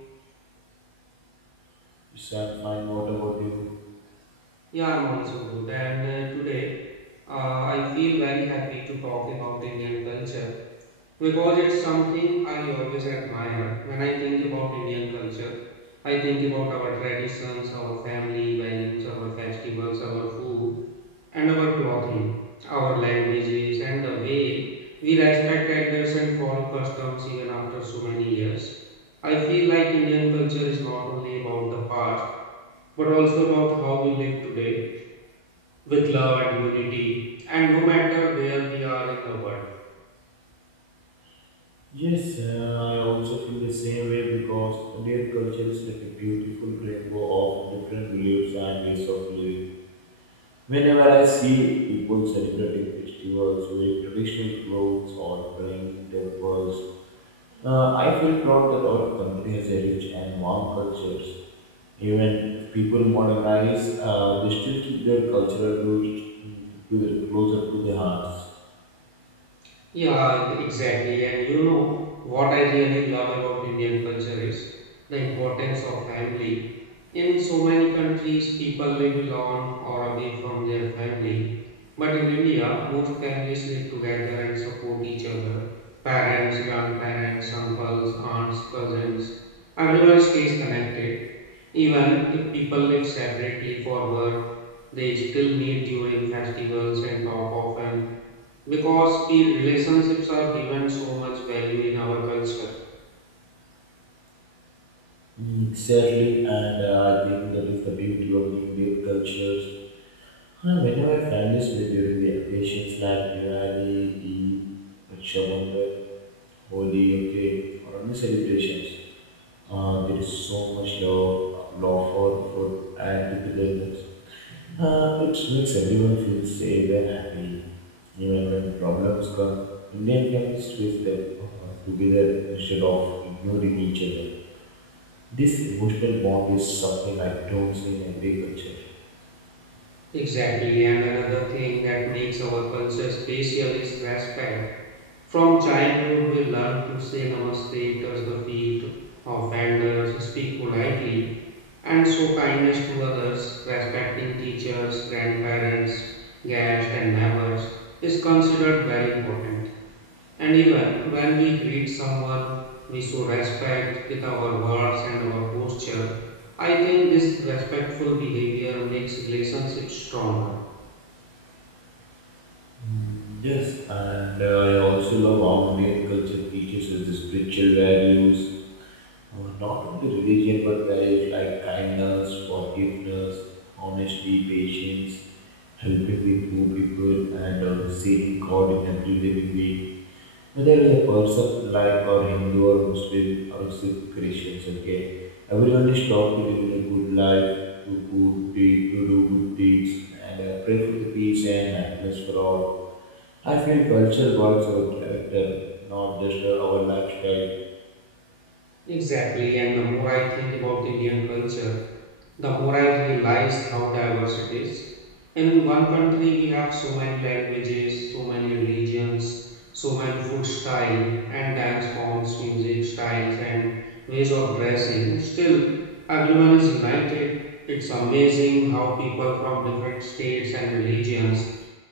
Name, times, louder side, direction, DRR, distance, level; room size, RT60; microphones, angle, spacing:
voice 1, 2.2-3.6 41.9-45.7 46.2-49.6 50.7-56.7 57.6-61.3 62.0-62.4 62.7-66.1 66.4-66.6 66.9-68.2 105.4-109.6 110.6-114.6 115.2-115.9 116.7-117.5 117.9-118.8 119.7-122.7 123.0-123.9 124.3-124.4 124.8-127.6 128.2-129.6 129.9-131.2 131.6-133.0 133.2-134.2 135.3-138.7 172.8-178.4 179.3-183.3 183.8-185.1 185.8-189.8 190.5-193.9 194.2-195.0 195.5-197.4 197.9-202.6 203.4-205.5 205.8-207.5, right 1 dB, 30° right, -3 dB, 0.5 m, -23 dB
voice 2, 4.7-6.7 7.3-10.5 11.2-15.5 16.0-20.7 21.3-22.3 22.6-24.7 25.0-28.7 29.2-32.3 33.0-34.8 35.9-39.6 69.9-74.6 75.1-76.7 77.1-81.5 82.0-85.7 86.0-89.3 89.8-91.2 91.7-94.5 94.9-98.1 98.7-102.7 124.5-124.8 140.1-144.7 145.3-148.9 149.3-151.2 151.8-156.1 156.4-157.7 158.0-159.6 160.4-162.6 162.9-166.1 166.6-170.6 208.9-211.8 212.4-214.8 215.4-219.4 219.7-223.8 224.1-225.8 226.1-227.3 227.7-231.4, right 2 dB, 55° right, -3 dB, 0.8 m, -23 dB
4.5 x 2.7 x 3.0 m, 1.3 s
omnidirectional pair, 1.0 m